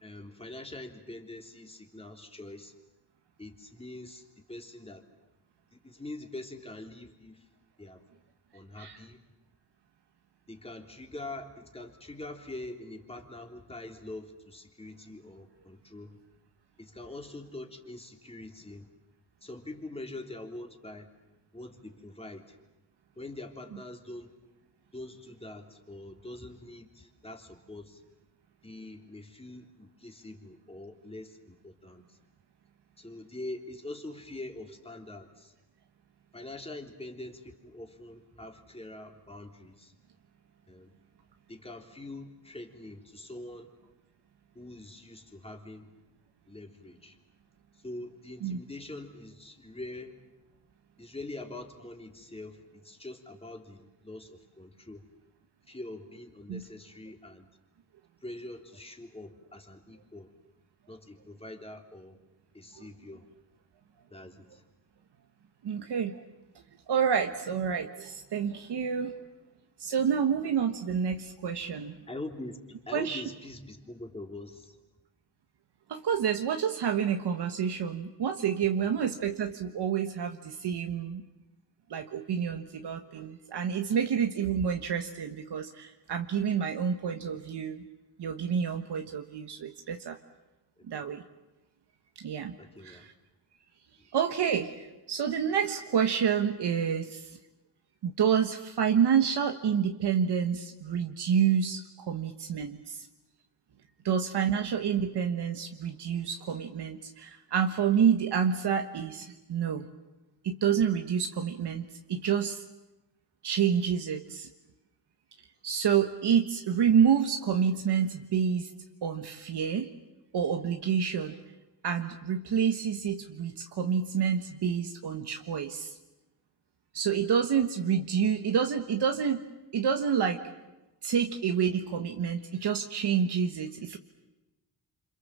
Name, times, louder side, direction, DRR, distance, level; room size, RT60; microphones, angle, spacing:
voice 1, 0.0-2.7 3.4-4.2 4.5-5.0 5.7-7.5 7.8-8.0 8.5-9.2 10.5-16.2 16.8-18.9 19.4-21.1 21.5-22.6 23.2-24.3 24.9-28.0 28.6-32.2 33.0-35.5 36.3-39.9 40.7-40.9 41.5-43.7 44.6-45.9 46.5-47.2 47.8-50.2 51.0-55.1 55.7-57.5 58.2-60.3 60.9-62.2 62.5-63.3 64.1-64.6 72.1-74.8 78.8-78.9 90.8-90.9 92.6-93.1, left 2 dB, 15° left, 2 dB, 3.4 m, -44 dB
voice 2, 65.6-66.3 66.9-69.1 69.8-72.0 72.9-73.2 75.9-81.2 81.9-87.8 88.2-90.2 90.9-91.2 92.2-92.5 92.8-93.1 94.1-97.3 98.0-103.1 104.0-109.9 110.4-112.6 113.4-114.5 115.6-118.7 119.0-119.9 120.3-121.4 121.8-126.0 126.9-129.4 129.7-130.4 131.0-134.0, right 7 dB, 75° right, 5 dB, 1.4 m, -28 dB
28.0 x 26.5 x 7.5 m, 1.0 s
wide cardioid pair, 110°, 41 cm